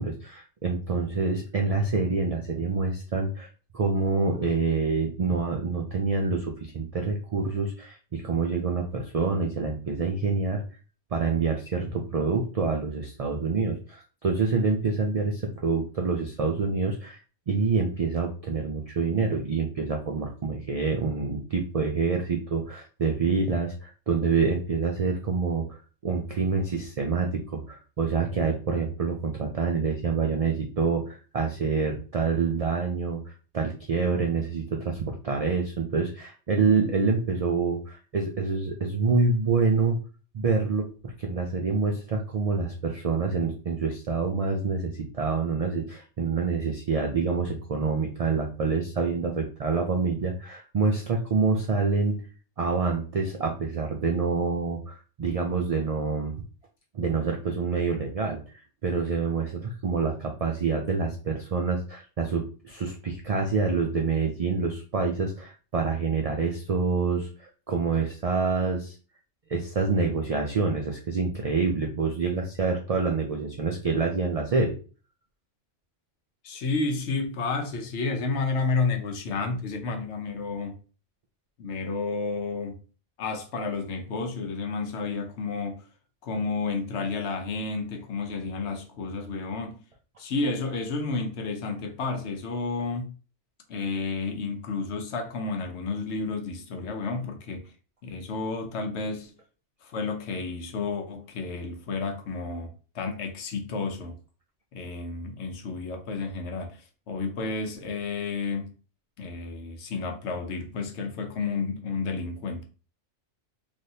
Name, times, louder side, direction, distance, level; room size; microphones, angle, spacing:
voice 1, 0.0-3.5 3.7-10.6 11.1-17.2 17.5-25.8 26.0-33.2 33.5-40.0 40.3-52.2 52.6-56.4 56.9-69.0 69.5-74.8, right 4 dB, 70° right, 0.3 m, -27 dB
voice 2, 76.4-80.8 81.6-82.8 83.2-85.8 86.2-89.8 90.2-93.1 93.7-97.6 98.0-99.3 99.8-102.7 102.9-104.2 104.7-108.7 109.2-112.6, left 4 dB, 70° left, 0.9 m, -31 dB
3.3 x 2.6 x 2.7 m
omnidirectional pair, 1.2 m